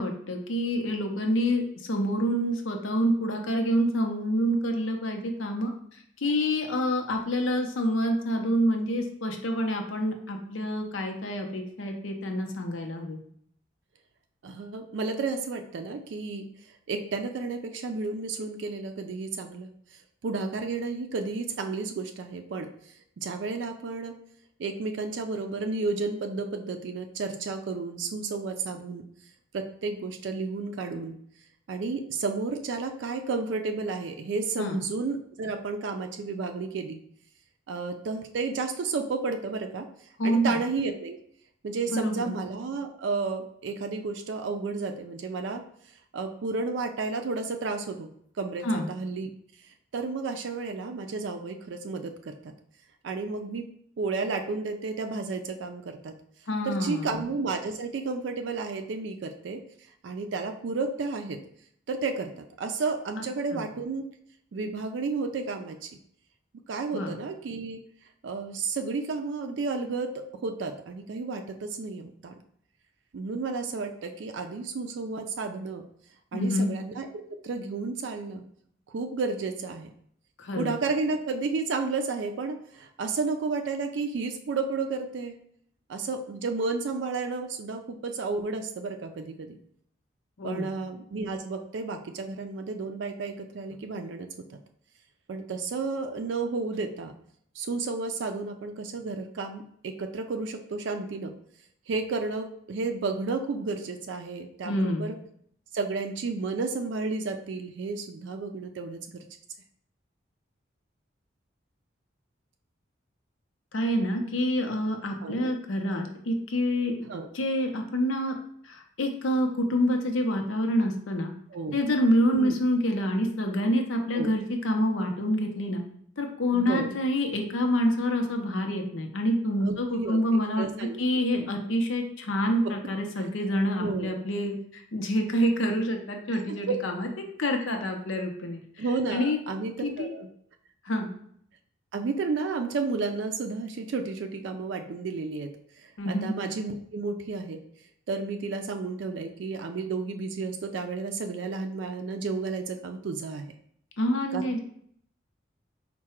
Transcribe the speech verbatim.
वाटतं, की लोकांनी समोरून स्वतःहून पुढाकार घेऊन समजून केलं पाहिजे कामं, की अ, आपल्याला संवाद साधून म्हणजे स्पष्टपणे आपण आपलं काय-काय अपेक्षा आहेत ते त्यांना सांगायला हवे? अ, मला तर असं वाटतं ना, की एकट्यानं करण्यापेक्षा मिळून मिसळून केलेलं कधीही चांगलं. पुढाकार घेणं ही कधीही चांगलीच गोष्ट आहे. पण ज्यावेळेला आपण एकमेकांच्या बरोबर नियोजनबद्ध पद्धतीनं चर्चा करून, सुसंवाद साधून, प्रत्येक गोष्ट लिहून काढून आणि समोरच्याला काय कम्फर्टेबल आहे हे हां. समजून जर आपण कामाची विभागणी केली, अ, तर ते जास्त सोपं पडतं बरं का हो आणि ना. ताणही येत नाही. म्हणजे समजा बरोबर. मला अ, एखादी गोष्ट अवघड जाते म्हणजे मला अ, पुरण वाटायला थोडासा त्रास होतो कमरेचा आता हां. हल्ली. तर मग अशा वेळेला माझ्या जाऊबाई खरंच मदत करतात आणि मग मी पोळ्या लाटून देते, त्या भाजायचं काम करतात. तर जी हां. कामं माझ्यासाठी कम्फर्टेबल आहे ते मी करते आणि त्याला पूरक त्या आहेत, तर ते करतात. असं आमच्याकडे अच्छा. वाटून विभागणी होते कामाची. मग काय होतं वाह! ना, की अ, सगळी कामं अगदी अलगद होतात आणि काही वाटतच नाही अहो ताण. म्हणून मला असं वाटतं, की आधी सुसंवाद साधणं आणि हं, सगळ्यांना एकत्र घेऊन चालणं खूप गरजेचं आहे. खरंच. पुढाकार घेणं कधीही चांगलंच आहे, पण असं नको वाटायला, की हीच पुढं-पुढं करते. असं म्हणजे मन सांभाळणं सुद्धा खूपच अवघड असतं बरं का कधी-कधी. हो पण ना. अ, मी आज बघते बाकीच्या घरांमध्ये दोन बायका एकत्र आले, की भांडणच होतात. पण तसं न होऊ देता सुसंवाद साधून आपण कसं घरकाम एकत्र करू शकतो शांतीनं, हे करणं, हे बघणं खूप गरजेचं आहे. त्याबरोबर हं. सगळ्यांची मनं सांभाळली जातील, हे सुद्धा बघणं तेवढंच गरजेचं आहे. काय आहे ना, की अ, हां, आपल्या घरात इतके हां. जे आपण ना एक अ, कुटुंबाचं जे वातावरण असतं ना, हो. ते जर मिळून हं. मिसळून केलं आणि सगळ्यांनीच आपल्या हो, घरची कामं वाटून घेतली ना, तर हो. कोणाच्याही एका माणसावर असा भार येत नाही आणि तुमचं अगदी, कुटुंब अगदी मला खरं वाटतं, की सांगितलं हे तुम्ही. अतिशय छान हो, प्रकारे सगळेजण आपले हो. आपले जे काही करू शकतात छोटी-छोटी कामं ते करतात आपल्या रूपाने हो ना. आणि आम्ही तर किती हां. आम्ही तर ना आमच्या मुलांना सुद्धा अशी छोटी-छोटी कामं वाटून दिलेली आहेत. आता हं, माझी मुलगी मोठी आहे, तर मी तिला सांगून ठेवलंय, की आम्ही दोघी बिझी असतो त्यावेळेला सगळ्या लहान बाळांना जेवू घालायचं काम तुझं आहे. का अरे!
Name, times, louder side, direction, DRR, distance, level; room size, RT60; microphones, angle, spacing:
voice 1, 0.0-13.2 34.6-34.8 40.2-40.6 41.9-42.4 48.6-48.9 56.5-57.2 63.5-63.7 66.9-67.2 76.3-76.7 80.4-80.7 90.4-90.7 104.6-105.1 113.7-118.4 118.6-121.3 121.7-125.8 126.2-130.7 131.0-138.6 139.1-139.4 139.8-140.1 140.8-141.1 146.0-146.3 154.0-154.6, equal, 90° left, 3 dB, 0.7 m, -27 dB
voice 2, 14.4-16.5 16.9-19.7 20.2-22.7 23.2-24.2 24.6-29.0 29.5-31.1 31.7-37.0 37.7-39.9 40.2-41.2 41.6-45.6 46.1-48.1 48.4-49.3 49.9-52.5 53.0-53.6 54.0-56.2 56.6-59.6 60.0-61.4 61.9-64.1 64.5-65.9 66.7-67.8 68.2-72.4 73.1-75.8 76.3-77.1 77.4-78.4 78.9-79.9 80.6-85.4 85.9-89.6 90.4-94.6 95.3-97.1 97.6-101.3 101.9-105.2 105.7-109.3 115.2-115.5 117.1-117.3 121.5-121.8 122.3-122.5 124.1-124.3 126.5-127.0 129.6-131.0 131.3-131.6 133.8-134.2 136.5-136.8 138.8-140.3 141.9-145.5 145.8-147.6 148.1-153.5 154.3-154.4, right 4 dB, 75° right, 5 dB, 0.4 m, -32 dB
4.7 x 2.2 x 4.3 m, 0.65 s
head